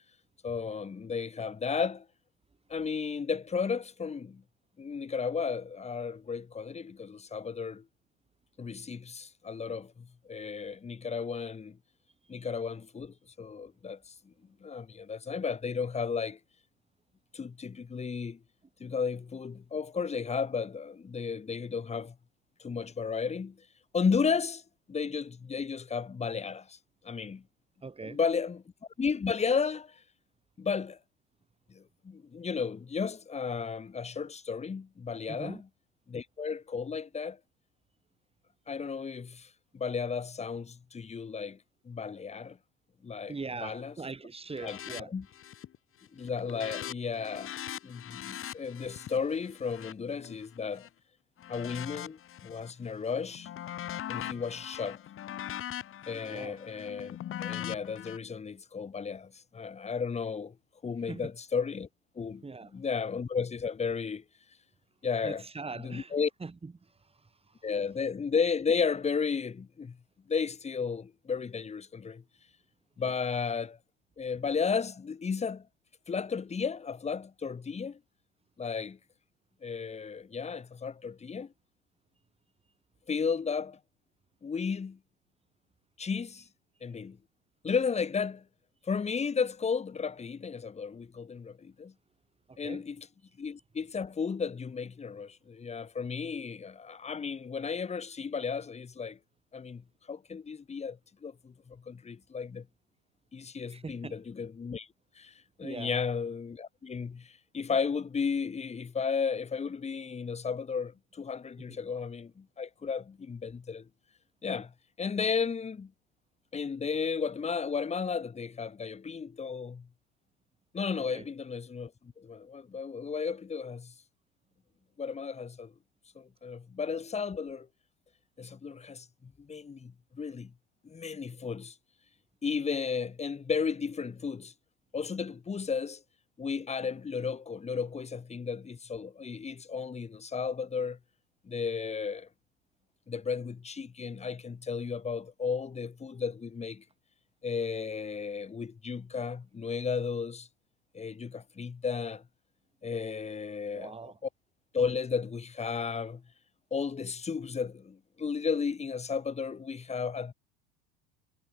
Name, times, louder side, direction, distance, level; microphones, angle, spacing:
voice 1, 0.4-2.1 2.7-4.4 4.8-7.8 8.6-11.8 12.3-14.3 14.6-16.4 17.3-18.4 18.8-22.2 22.6-23.6 23.9-24.6 24.9-26.8 27.0-27.4 28.0-28.6 29.0-30.0 30.6-31.0 31.7-35.6 36.1-37.4 38.7-41.6 41.8-42.6 43.0-43.3 43.6-43.9 44.6-44.8 45.1-45.2 46.1-47.5 47.8-50.9 51.5-53.5 54.1-55.0 56.1-60.6 60.8-61.9 62.1-62.4 62.7-64.2 65.0-65.4 65.8-66.3 67.6-70.0 70.3-72.2 73.0-73.8 74.2-75.7 76.1-78.0 78.6-79.0 79.6-81.5 83.1-83.8 84.4-85.0 86.0-86.5 86.8-87.2 87.6-88.4 88.8-91.9 92.6-92.9 93.4-99.2 99.5-102.7 103.3-104.9 105.1-113.9 114.4-114.7 115.0-115.9 116.5-119.9 120.7-123.9 125.0-125.7 126.1-127.7 128.4-130.5 130.8-131.7 132.4-134.5 134.9-136.0 136.4-141.0 141.4-142.3 143.1-146.8 147.4-150.5 150.9-152.2 152.8-153.9 154.7-156.2 156.7-160.3, left 5 dB, 20° left, 1.6 m, -34 dB
voice 2, 27.8-28.2 35.3-35.6 43.3-45.2 54.1-54.4 56.3-56.6 61.1-61.3 62.4-62.7 65.2-67.7 73.0-73.2 92.5-92.8 103.7-104.2 105.6-106.0 111.6-111.8 121.1-121.3 153.7-154.2, right 4 dB, 15° right, 4.9 m, -42 dB
sound 1, 44.5-45.0 45.3-45.8 46.1-50.9 51.4-52.7 53.1-58.2, left 11 dB, 35° left, 1.9 m, -41 dB
hypercardioid pair, 85°, 36 cm